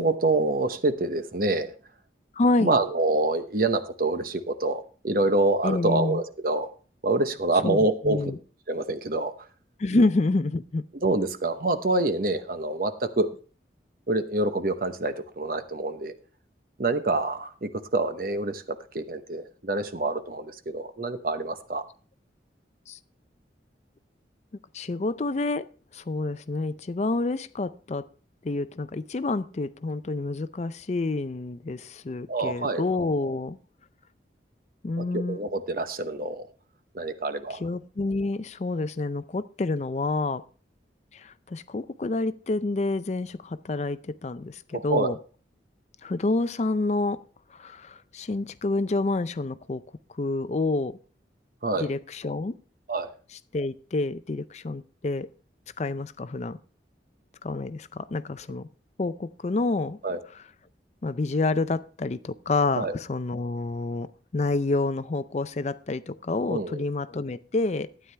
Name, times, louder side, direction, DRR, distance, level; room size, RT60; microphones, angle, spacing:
voice 1, 0.0-1.7 2.6-6.7 7.0-8.2 8.7-9.3 9.9-10.0 11.0-13.3 14.1-16.1 16.8-21.8 32.3-32.9 35.0-36.4 36.9-37.6 44.7-45.1 51.6-51.9 52.9-53.1 60.0-60.2 62.8-63.0 66.5-66.8, right 2 dB, 55° right, 9 dB, 0.9 m, -26 dB
voice 2, 2.4-2.7 5.6-6.2 7.6-7.8 8.0-8.4 9.8-10.8 22.9-23.0 24.7-25.7 25.9-28.1 28.4-33.6 34.8-35.4 37.5-40.4 41.1-45.2 46.0-47.2 47.6-49.8 50.2-51.0 51.8-52.6 53.5-55.3 55.8-56.6 57.4-58.7 59.0-60.0 61.0-67.9, left 2 dB, 40° left, 14 dB, 0.4 m, -28 dB
12.5 x 9.6 x 3.3 m, 0.39 s
head